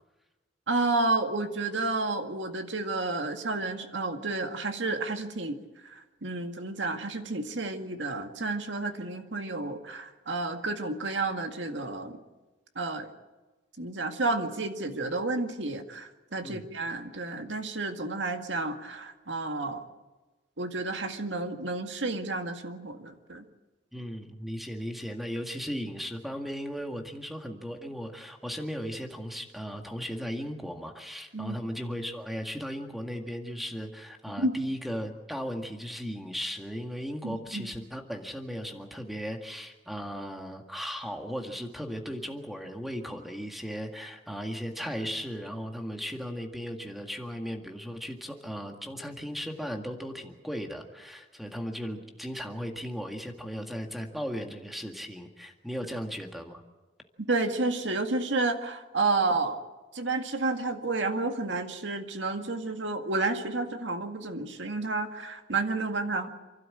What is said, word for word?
呃，我觉得我的这个校园是，哦，对，还是还是挺，嗯，怎么讲，还是挺惬意的。虽然说它肯定会有，呃，各种各样的这个，呃，怎么讲，需要你自己解决的问题，在这嗯边，对。但是总的来讲，呃，我觉得还是能能适应这样的生活的，对。嗯，理解理解。那尤其是饮食方面，因为我听说很多，因为我我身边有一些同学呃同学在英国嘛，然后他们就会说，哎呀，去到英国那边就是啊、第一个大问题就是饮食，因为英国其实它本身没有什么特别啊、好，或者是特别对中国人胃口的一些啊、一些菜式，然后他们去到那边又觉得去外面，比如说去中呃中餐厅吃饭都都挺贵的。所以他们就经常会听我一些朋友在在抱怨这个事情。你有这样觉得吗？对，确实，尤其是呃，这边吃饭太贵，然后又很难吃，只能就是说我连学校食堂都不怎么吃，因为它完全没有办法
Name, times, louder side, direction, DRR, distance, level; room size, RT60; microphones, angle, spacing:
voice 1, 0.7-5.6 5.8-12.2 12.8-13.1 13.8-19.9 20.6-23.5 31.3-31.6 34.4-34.5 37.2-37.7 57.3-59.6 59.9-66.3, right 3 dB, 85° right, 6 dB, 1.9 m, -31 dB
voice 2, 23.9-56.6, equal, ahead, 4 dB, 1.9 m, -36 dB
28.5 x 12.5 x 8.8 m, 1.2 s
head